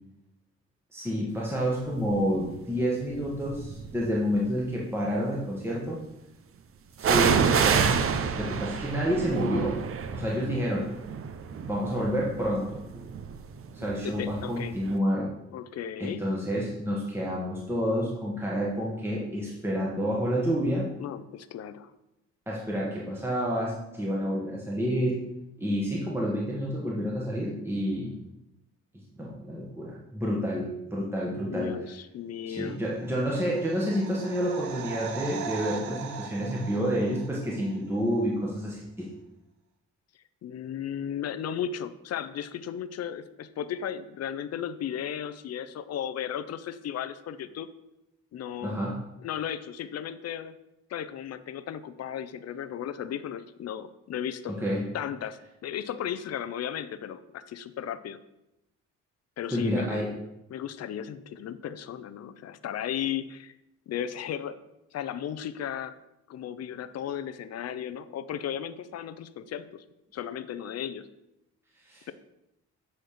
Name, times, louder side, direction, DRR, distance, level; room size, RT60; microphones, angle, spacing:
voice 1, 0.9-6.0 7.0-7.9 8.4-9.8 10.1-10.9 11.6-13.0 13.7-15.3 16.0-20.9 22.5-25.2 25.6-28.1 29.2-31.8 32.5-39.1 48.6-49.0 54.5-54.9 59.5-60.1 71.9-72.1, equal, 10° right, -4 dB, 1.4 m, -29 dB
sound 1, 2.0-2.4 3.2-4.1 7.0-14.6 14.9-15.0, right 6 dB, 45° right, 0.6 m, -28 dB
voice 2, 9.2-9.7 14.0-14.8 15.5-16.2 21.0-21.9 31.5-32.8 40.4-47.7 48.3-48.7 49.2-50.5 50.9-54.6 54.9-58.2 59.4-60.0 60.5-63.5 63.9-64.6 64.9-65.9 66.3-69.8 70.1-71.1, left 9 dB, 55° left, 13 dB, 0.6 m, -35 dB
sound 2, 32.9-37.8 38.0-38.1, right 7 dB, 70° right, 0.9 m, -40 dB
7.7 x 4.2 x 5.0 m, 0.89 s
cardioid pair, 90°, 30 cm